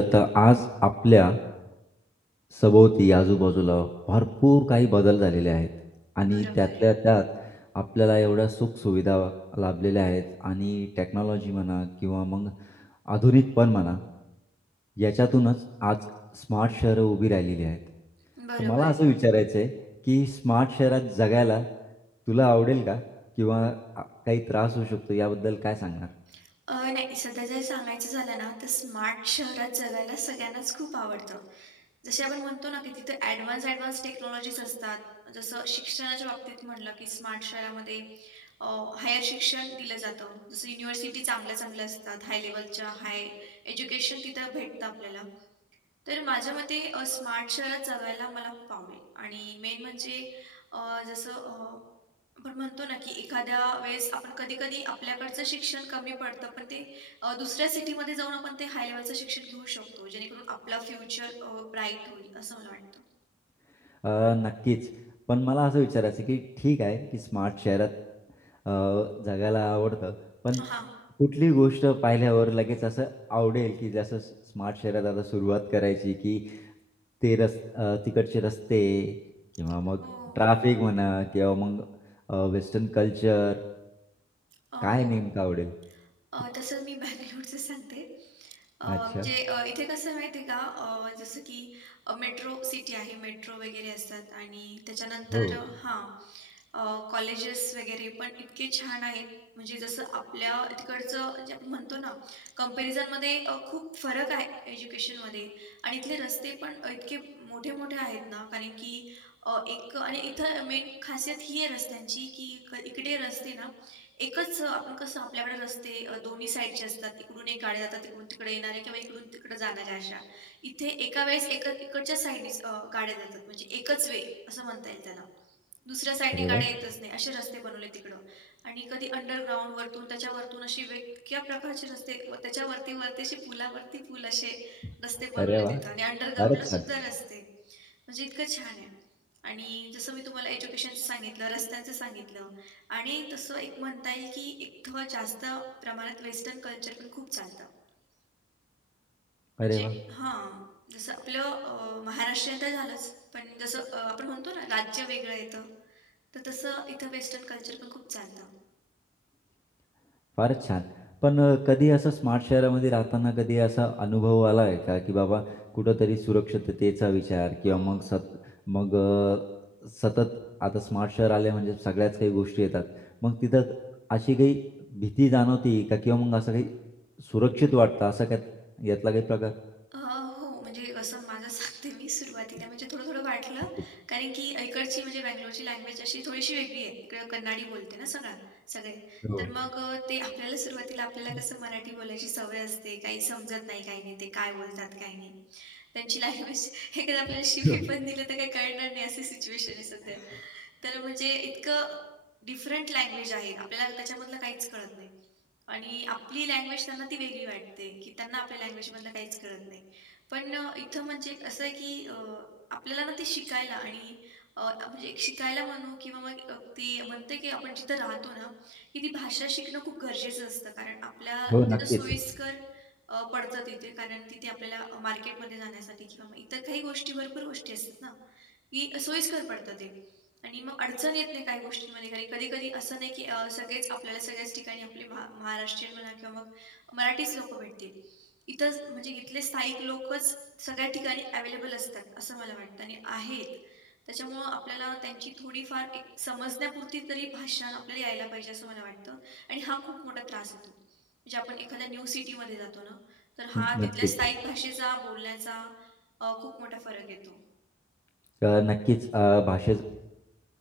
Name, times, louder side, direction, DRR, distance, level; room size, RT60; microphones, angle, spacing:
voice 1, 0.0-1.4 2.5-5.7 6.2-12.8 13.1-14.0 15.0-15.6 15.8-16.0 16.3-17.8 18.6-19.7 20.0-21.7 22.3-23.0 23.4-26.1 64.0-64.8 65.3-67.9 68.7-70.1 70.4-70.6 71.2-74.3 74.5-76.7 77.2-79.1 79.6-80.0 80.3-81.8 82.3-83.6 84.8-85.7 88.9-89.2 95.3-95.6 126.4-126.6 135.4-135.8 136.4-136.8 149.6-149.9 160.4-160.8 161.2-168.2 168.7-169.4 169.9-170.3 170.6-172.8 173.2-173.7 174.1-174.6 174.9-176.7 177.2-178.4 178.8-179.5 189.2-189.5 197.6-197.8 200.1-200.3 221.5-222.0 253.5-253.9 258.4-259.8, equal, 15° left, 6 dB, 1.3 m, -24 dB
voice 2, 6.2-6.8 18.4-18.9 26.3-35.0 35.3-45.3 46.1-51.8 52.4-62.8 70.5-70.9 80.0-80.4 84.7-85.1 86.3-99.3 99.6-125.2 125.9-137.4 137.7-138.9 139.4-147.7 149.6-150.6 150.9-155.7 156.4-158.5 167.7-168.2 179.9-188.4 188.7-202.0 202.4-205.1 205.7-212.5 212.8-229.9 230.4-240.3 240.6-245.9 246.2-250.7 251.3-253.0 253.4-255.7 256.2-257.4, right 4 dB, 75° right, 2 dB, 4.5 m, -35 dB
26.0 x 25.5 x 8.3 m, 0.88 s
head